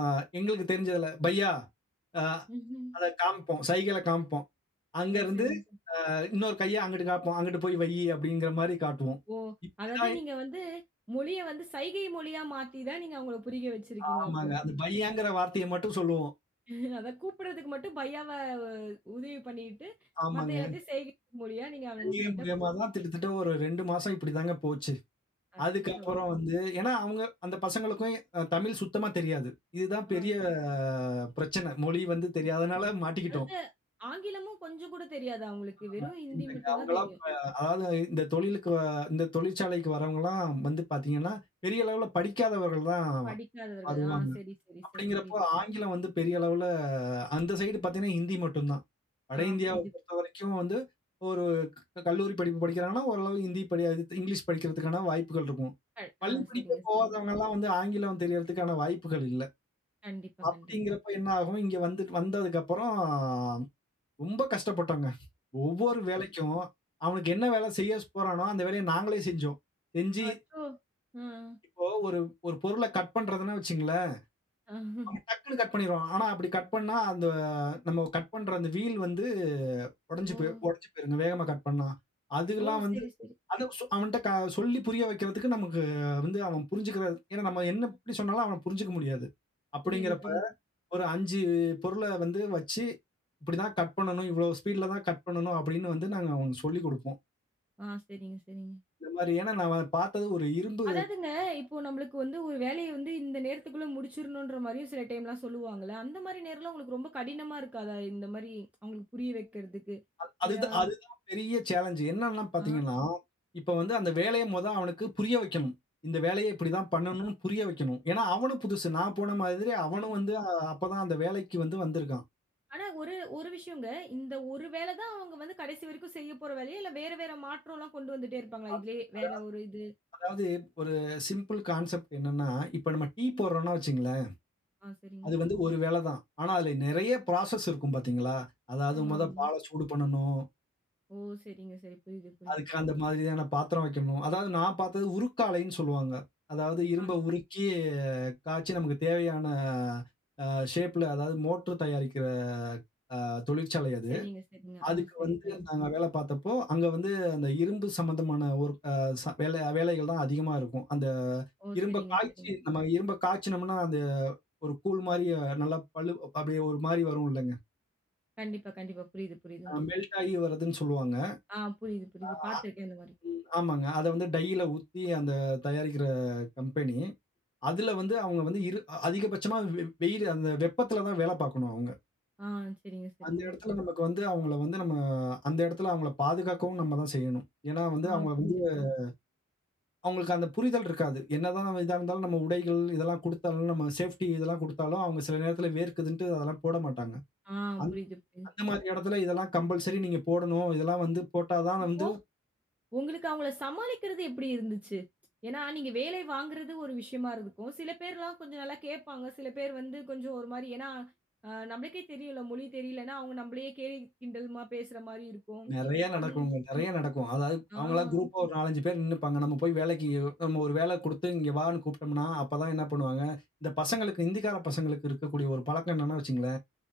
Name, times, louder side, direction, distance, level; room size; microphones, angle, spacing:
voice 1, 0.0-1.7 2.1-2.4 2.9-4.4 4.9-5.6 5.9-9.2 9.9-10.2 14.0-16.3 20.2-20.7 22.0-25.0 25.6-33.5 36.0-43.3 43.8-44.4 44.9-48.8 49.3-49.8 50.1-50.8 51.2-55.7 56.2-59.5 60.4-63.7 64.2-65.2 65.5-66.7 67.0-69.5 69.9-70.4 71.8-74.2 75.1-75.2 75.5-81.9 82.3-83.1 83.5-89.3 89.7-90.5 90.9-92.9 93.5-97.2 99.0-101.0 110.4-110.9 111.3-113.2 113.5-115.7 116.0-122.2 128.7-128.8 129.2-129.4 130.2-134.3 135.2-140.5 142.5-146.2 146.5-150.0 150.4-152.8 153.1-154.3 154.8-161.4 161.7-164.4 164.6-167.6 169.7-171.4 172.2-172.6 173.2-177.1 177.6-181.9 183.2-189.1 190.0-197.2 197.8-197.9 198.6-202.2 215.7-226.6, left 2 dB, 20° left, 1.0 m, -31 dB
voice 2, 2.5-3.0 5.1-5.6 9.3-14.8 16.7-22.5 25.5-25.6 25.9-26.2 30.1-30.4 33.3-33.7 34.0-37.2 43.2-45.3 49.3-49.9 56.0-57.1 60.0-60.8 70.2-70.8 71.1-71.6 74.7-75.2 80.3-80.6 82.6-83.3 89.8-90.4 97.8-98.8 100.8-110.0 110.4-110.9 112.6-112.8 119.9-120.2 122.7-129.9 134.8-135.4 138.9-139.5 141.1-142.7 147.0-147.1 154.1-155.6 161.6-162.5 168.4-169.9 171.5-173.1 182.4-183.6 188.0-188.8 197.5-198.5 202.0-202.2 202.9-205.1 205.4-211.1 211.4-215.7 216.1-216.5 217.7-218.2, right 1 dB, 5° right, 0.3 m, -39 dB
3.4 x 2.3 x 2.5 m
head